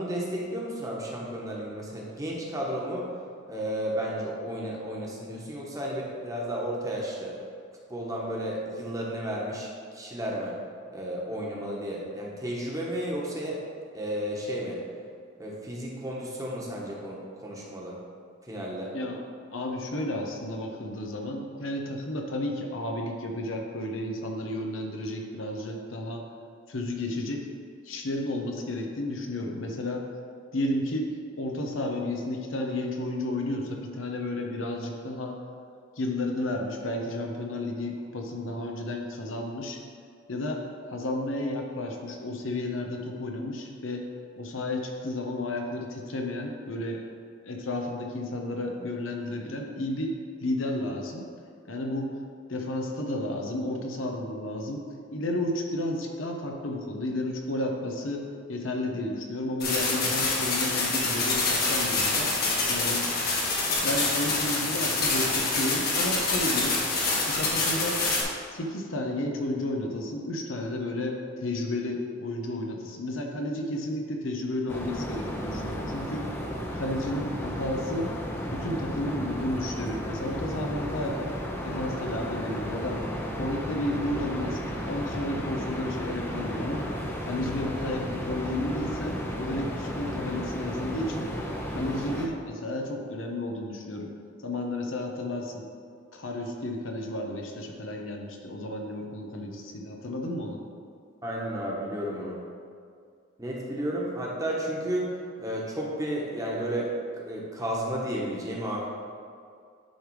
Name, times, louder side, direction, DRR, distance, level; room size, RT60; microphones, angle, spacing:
voice 1, 0.0-3.1 3.5-7.4 7.9-10.6 10.9-13.6 13.9-14.8 15.4-18.0 18.4-18.9 101.2-102.4 103.4-108.8, right 1 dB, 15° right, -3 dB, 1.2 m, -33 dB
voice 2, 19.5-26.2 26.7-27.4 27.8-30.0 30.5-31.1 31.4-35.4 36.0-39.8 40.3-40.6 40.9-44.0 44.4-47.0 47.4-50.1 50.4-51.2 51.7-52.1 52.5-54.8 55.1-58.2 58.5-62.3 62.7-63.0 63.8-66.8 67.3-67.9 68.5-76.3 76.7-78.1 78.5-81.3 81.6-83.0 83.4-86.9 87.3-91.3 91.7-94.1 94.4-95.7 96.1-100.6, left 1 dB, 90° left, 1 dB, 1.0 m, -32 dB
sound 1, 59.6-68.2, left 3 dB, 55° left, 1.5 m, -26 dB
sound 2, 74.7-92.3, equal, 10° left, 0.7 m, -33 dB
10.5 x 3.5 x 4.8 m, 2.3 s
head